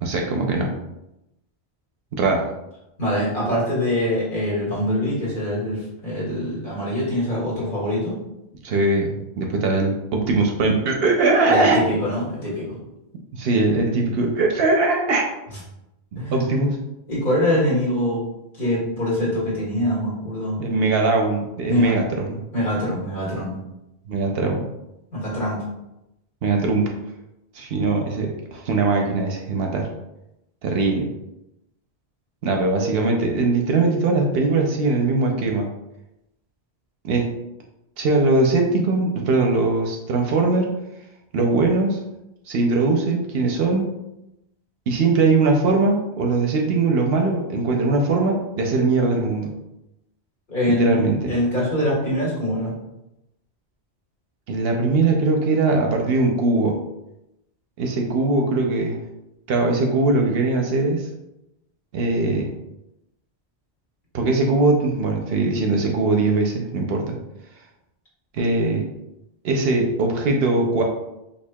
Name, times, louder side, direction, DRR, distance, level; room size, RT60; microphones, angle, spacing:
voice 1, 0.0-0.7 2.2-2.5 8.6-11.8 13.3-15.3 16.3-16.8 20.6-22.4 24.1-24.7 26.4-26.9 27.5-29.9 30.6-31.1 32.4-35.7 37.0-37.3 38.0-40.7 41.3-42.0 42.5-43.9 44.9-49.5 50.7-51.4 54.5-56.8 57.8-59.0 59.5-61.1 61.9-62.5 64.1-67.2 68.3-68.9 69.4-70.8, right 3 dB, 65° right, 2 dB, 0.7 m, -21 dB
voice 2, 3.0-8.2 11.5-12.8 16.2-16.4 17.1-18.2 18.6-20.6 21.7-21.9 22.5-23.6 25.1-25.6 50.5-51.0 51.3-52.7, equal, 50° left, -6 dB, 1.6 m, -23 dB
4.4 x 2.8 x 2.2 m, 0.89 s
omnidirectional pair, 1.1 m